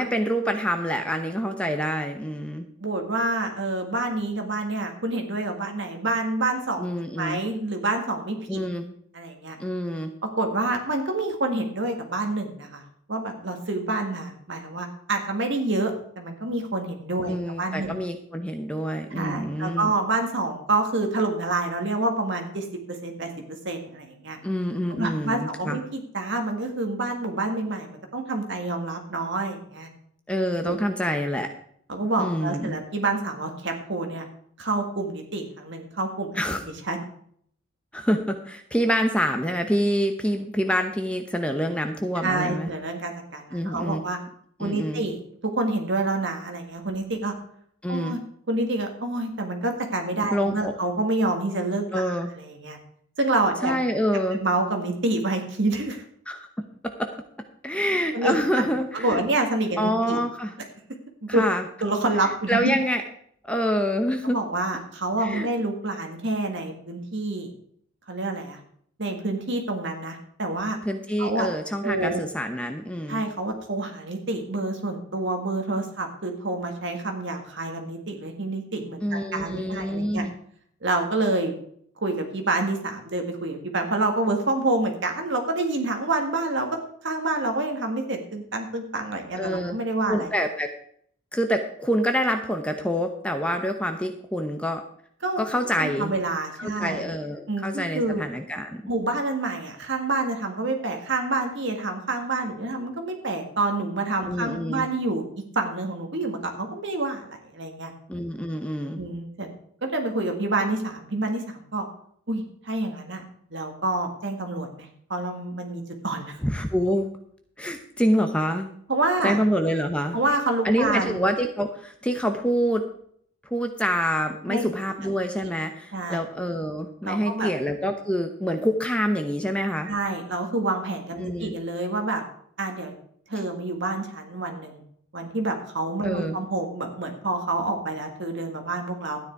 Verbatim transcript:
ให้เป็นรูปธรรมแหละอันนี้ก็เข้าใจได้อืมโหวตว่าเออบ้านนี้กับบ้านเนี่ยคุณเห็นด้วยกับบ้านไหนบ้านบ้านสองอืผิดไหมมหรือบ้านสองไม่ๆอืผิดมอะไรอย่างเงี้ยอืมปรากฏว่ามันก็มีคนเห็นด้วยกับบ้านหนึ่งนะคะว่าแบบเราซื้อบ้านมาหมายความว่าอาจจะไม่ได้เยอะแต่มันก็มีคนเห็นด้วยอืมกับบ้านหนึ่งแต่ก็มีคนเห็นด้วยอืใช่แล้วมก็บ้านสองก็คือถล่มทลายเราเรียกว่าประมาณเจ็ดสิบเปอร์เซ็นต์ แปดสิบเปอร์เซ็นต์อร์เซ็นต์อะไรอย่างเงี้ยอืมๆๆบ้านสองบอกค่ะไม่ผิดจ้ะมันก็คือบ้านหมู่บ้านใหม่ๆมันก็ต้องทำใจยอมรับเนาะอะไรอย่างเงี้ยเออต้องทำใจแหละเขาก็บออืม กแล้วเสร็จแล้วที่บ้านสามเอาแคปโพลเนี่ยเข้ากลุ่มนิติครั้งหนึ่งเข้ากลุ่มแอปพลิเคชัน พี่บ้านสามใช่ไหมพี่พี่พี่บ้านที่เสนอเรื่องน้ำท่วมใช่ใช่ไหมเสนอเรื่องการจัดการอืน้ำเขาบอกว่ามคุณนิติอืมๆทุกคนเห็นด้วยแล้วนะอะไรเงี้ยคุณนิติก็โอ๊อืมยคุณนิติก็โอ๊ยแต่มันก็จัดการไม่ได้ในโล่งอกเมื่อเขาก็ไม่ยอมที่จะเลิกเออราอะไรอย่างเงี้ยซึ่งเราอะแอใช่บเออ แอบไปเมาท์กับนิติมาอีกทีหนึ่งส เนิทกันออปรากฏว่าเนี่ยสนิทกับอ๋อนิติ ค่ะ ตัวค่ะตัวละครลับอยู่ที่นี่แล้วยังไงเออเขาบอกว่าเขาอะไม่ได้รุกรานแค่ในพื้นที่เขาเรียกอะไรอะในพื้นที่ตรงนั้นนะแต่ว่าพื้นที่เขาอะเอ่อช่องโทร ทางการสื่อสารนั้นอืมใช่เขาอะโทรหานิติเบอร์ส่วนตัวเบอร์โทรศัพท์คือโทรมาใช้คำหยาบคายกับนิติเลยที่นิติเหมือนอืจัดการไม่ได้อะไรเงี้ยมเราก็เลยคุยกับพี่บ้านที่สามเดินไปคุยกับพี่บ้านเพราะเราก็ work from home เหมือนกันเราก็ได้ยินทั้งวันบ้านเราก็ข้างบ้านเราก็ยังทำไม่เสร็จตึงตังๆอะไรอย่างเงี้เออยแต่เราก็ไม่ได้ว่าอะไรคุณแต่แต่คือแต่คุณก็ได้รับผลกระทบแต่ว่าด้วยความที่คุณก็ก็ก็เข้าใจก็ต้องทำเวลาใช่เข้าใจเอออืมเข้าใจก็คือในสถานการณ์หมู่บ้านมันใหม่อะข้างบ้านจะทำก็ไม่แปลกข้างบ้านพี่จะทำข้างบ้านหนูจะทำมันก็ไม่แปลกตอนหนูมาอืทำข้างบ้านที่มๆอยู่อีกฝั่งหนึ่งของหนูก็อยู่มาก่อนเขาก็ไม่ได้ว่าอะไรอะไรอย่างเงี้ย อืมอืมๆๆเสร็จก็เดินไปคุยกับพี่บ้านที่สามพี่บ้านที่สามก็อุ๊ยถ้าอย่างงั้นน่ะเราก็แจ้งตำรวจไหมเพราะเรามันมีจุดอ่อนแล้วโอ้โฮจริงเหรอคะเพราะว่าแจ้งตำรวจเลยเหรอคะเพราะว่าเขารุอันนี้หมายกรานถึงว่าที่เขาที่เขาพูดพูดจาไม่ไม่สุภาพไม่ด้วยใช่ไหมใช่แล้วเออไม่ให้เราก็แบบ เกียรติแล้วก็คือเหมือนคุกคามอย่างงี้ใช่ไหมคะใช่เราก็คือวางแผนกับอืนิติกันมเลยว่าแบบอาเดี๋ยวเธอมาอยู่บ้านฉันวันหนึ่งวันที่แบบเขาไม่ เออ work from home แบบเหมือนพอเขาออกไปแล้วเธอเดินมาบ้านพวกเรา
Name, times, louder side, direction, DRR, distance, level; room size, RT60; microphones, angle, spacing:
voice 1, 0.0-2.7 6.8-7.4 8.5-8.9 9.6-10.1 17.3-19.9 24.4-25.8 30.3-31.5 32.2-32.8 36.3-36.6 37.9-42.7 43.5-44.0 44.6-45.0 47.8-48.2 50.3-50.7 51.9-52.4 53.6-54.4 56.3-57.1 57.6-59.2 59.8-60.5 61.3-61.6 62.5-63.0 63.4-64.4 65.2-65.5 70.8-73.2 79.0-80.3 89.4-89.8 90.1-90.7 91.3-94.8 95.4-96.1 96.6-98.8 104.3-104.9 108.1-109.0 116.4-117.1 117.6-118.7 119.2-120.2 120.6-122.9 123.5-129.9 131.2-131.5 136.0-136.4, equal, 5° left, 5 dB, 0.8 m, -26 dB
voice 2, 2.8-6.9 7.2-8.6 9.1-9.6 10.2-12.8 13.1-17.9 19.1-23.3 23.6-24.4 24.9-29.9 30.6-30.8 31.9-34.3 34.6-36.4 36.8-37.0 42.2-44.2 44.6-47.3 47.9-48.2 48.5-52.8 53.2-53.7 54.3-56.0 58.1-58.4 58.9-60.2 61.2-61.4 61.8-62.7 64.2-67.5 68.1-68.6 69.0-70.8 71.2-71.5 71.8-72.2 73.1-80.2 80.8-81.5 82.0-86.7 87.0-90.3 95.2-95.4 95.8-97.1 97.5-98.2 98.9-105.2 105.6-107.9 109.0-109.5 109.9-111.9 112.3-113.2 113.5-116.4 118.9-119.4 120.1-121.2 124.5-124.6 125.4-125.5 125.9-126.2 127.0-127.5 129.9-132.2 132.6-132.9 133.3-134.8 135.1-139.2, right 2 dB, 55° right, 4 dB, 1.9 m, -27 dB
12.5 x 9.6 x 4.7 m, 0.64 s
head